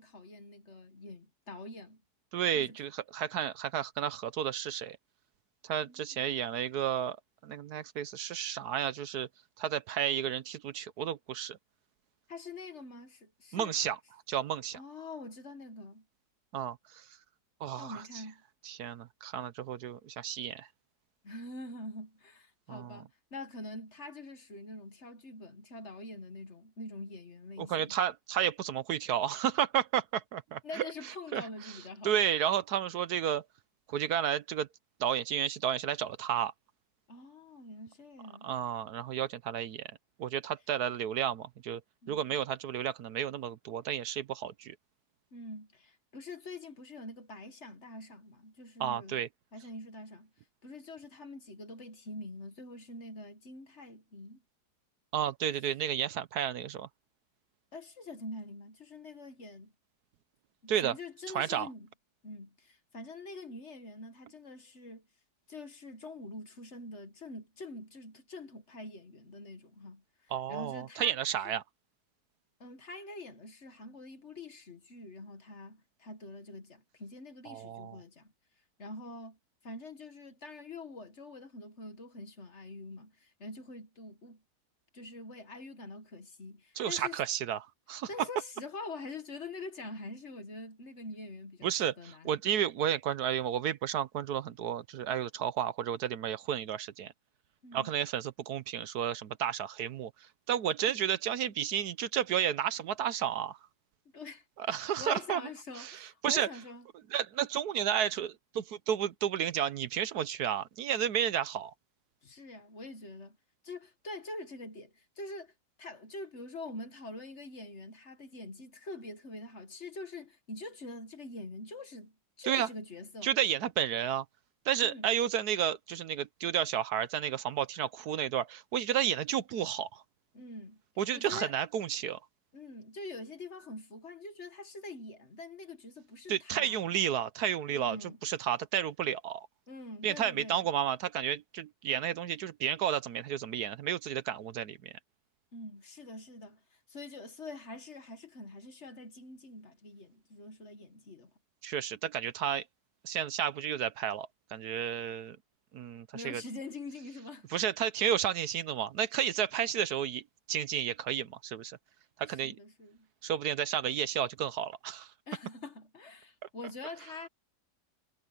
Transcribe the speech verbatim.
考验那个演导演。对，这个还还看还看跟他合作的是谁。他之前演了一个那个 Netflix 是啥呀？就是他在拍一个人踢足球的故事。他是那个吗？是是梦想，叫梦想。哦，我知道那个。啊、嗯，哇、哦，天天呐，看了之后就想洗眼。好吧、嗯，那可能他就是属于那种挑剧本、挑导演的那种那种演员类型。我感觉他他也不怎么会挑。那就是碰到的是比较好。对，然后他们说这个苦尽甘来这个导演金元熙导演是来找了他。哦，原来这样。啊、嗯，然后邀请他来演，我觉得他带来了流量嘛，就如果没有他，这部流量可能没有那么多，但也是一部好剧。嗯。不是最近不是有那个百想大赏吗？就是啊，对，百想艺术大赏，不是就是他们几个都被提名了，最后是那个金泰梨。啊，对对对，那个演反派啊，那个是吧？呃，是叫金泰梨吗？就是那个演，对的，就船长。嗯，反正那个女演员呢，她真的是就是中五路出身的正正就是正统派演员的那种哈。哦，她演的啥呀？嗯，她应该演的是韩国的一部历史剧，然后她。他得了这个奖，凭借那个历史剧获得奖、哦，然后反正就是，当然，因为我周围的很多朋友都很喜欢 I U 嘛，然后就会都就是为 I U 感到可惜。这有啥可惜的？但说实话，我还是觉得那个奖还是我觉得那个女演员比较不是我，因为我也关注 I U 嘛，我微博上关注了很多就是 I U 的超话，或者我在里面也混了一段时间。然后可能有粉丝不公平，说什么大赏黑幕，但我真觉得将心比心，你就这表演拿什么大赏啊？对，我想说，不是，那那中五年的爱出都不都不都不领奖，你凭什么去啊？你演的没人家好。是呀，我也觉得，就是对，就是这个点，就是他，就是比如说我们讨论一个演员，他的演技特别特别的好，其实就是你就觉得这个演员就是就是这个角色，就在演他本人啊。但是 I U 在那个就是那个丢掉小孩在那个防爆梯上哭那段，我也觉得他演的就不好。嗯，我觉得就很难共情。嗯，就有些地方很浮夸，你就觉得他是在演，但那个角色不是他。对，太用力了，太用力了，嗯、就不是他，他代入不了。嗯，并且他也没当过妈妈，他感觉就演那些东西，就是别人告诉他怎么演，他就怎么演，他没有自己的感悟在里面。嗯，是的，是的，所以就所以还是还是可能还是需要再精进吧，这个演，如果说到演技的话。确实，但感觉他现在下一部剧又在拍了，感觉嗯，他是一个时间精进是吗？不是，他挺有上进心的嘛，那可以在拍戏的时候也精进也可以嘛，是不是？他肯定，说不定再上个夜校就更好了。我觉得他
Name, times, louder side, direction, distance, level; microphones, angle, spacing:
voice 1, 0.0-2.0 2.5-2.8 5.8-6.3 12.3-13.7 14.7-16.0 17.8-18.4 21.2-28.0 30.6-32.2 37.1-38.5 42.0-42.4 45.3-49.2 49.5-50.3 50.6-54.4 57.7-59.7 60.6-61.9 62.2-65.0 65.5-71.5 72.6-78.3 78.8-79.4 79.6-84.4 84.9-87.2 88.1-92.3 97.6-97.9 104.1-106.9 112.2-113.4 113.6-115.5 115.8-123.3 124.8-125.1 130.3-130.8 131.1-131.6 132.5-136.8 137.7-138.2 139.7-140.7 145.5-151.3 156.1-157.5 162.3-163.1 165.3-167.3, left 2 dB, 45° left, 1.8 m, -45 dB
voice 2, 2.3-5.0 5.6-7.2 7.4-9.3 9.6-11.6 13.5-14.0 14.3-14.8 16.5-17.0 17.6-18.0 18.6-20.7 22.7-23.0 27.6-30.8 31.3-31.4 32.0-33.4 33.9-34.7 35.0-36.5 38.4-39.9 40.2-41.8 42.1-44.7 48.8-49.3 55.1-56.9 60.7-60.9 61.3-61.7 70.3-71.6 77.5-78.0 86.8-87.6 87.9-88.1 91.6-97.1 97.7-100.1 100.5-103.5 104.7-105.4 105.8-105.9 106.2-106.5 107.1-111.7 122.4-122.7 123.2-124.2 124.7-130.0 131.0-132.2 136.3-138.0 138.2-139.5 140.0-144.9 151.6-152.6 153.0-155.4 155.7-156.4 157.5-160.2 160.5-161.8 162.2-162.6 163.2-165.1, right 10 dB, 70° right, 1.3 m, -32 dB
omnidirectional pair, 1.8 m